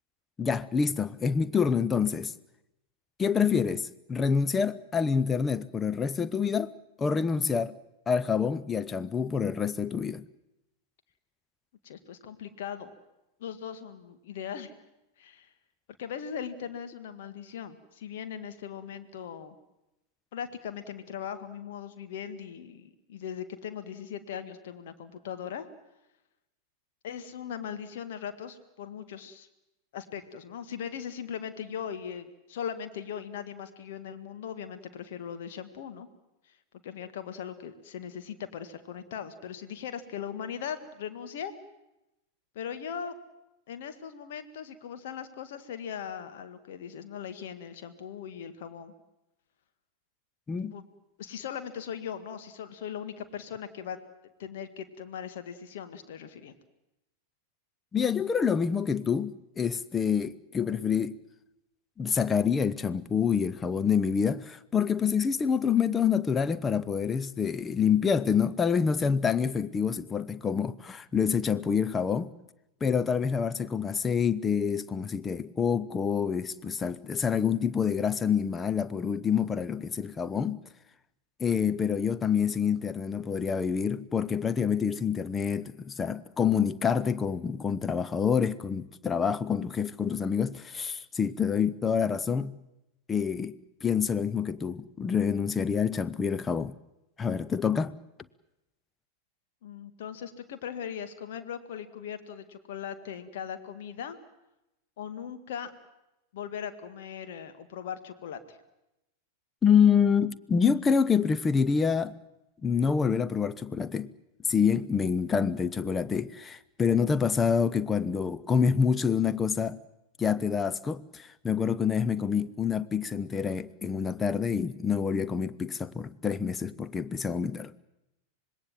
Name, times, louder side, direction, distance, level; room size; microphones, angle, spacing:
voice 1, 0.4-2.3 3.2-7.8 8.1-10.2 50.5-50.8 57.9-61.2 62.0-72.3 72.8-80.6 81.4-92.6 93.1-96.8 97.2-98.0 109.6-112.1 112.6-114.1 114.5-119.8 120.2-127.7, left 6 dB, 20° left, 0.8 m, -27 dB
voice 2, 11.8-12.9 13.4-14.7 15.2-15.5 16.0-19.6 20.3-25.7 27.0-29.5 29.9-36.1 36.8-41.5 42.6-43.2 43.7-48.9 50.7-50.8 51.2-54.0 54.4-56.5 99.6-104.2 105.0-105.7 106.3-108.6, left 8 dB, 55° left, 1.9 m, -39 dB
25.5 x 20.0 x 7.6 m
figure-of-eight pair, 90°, 0 cm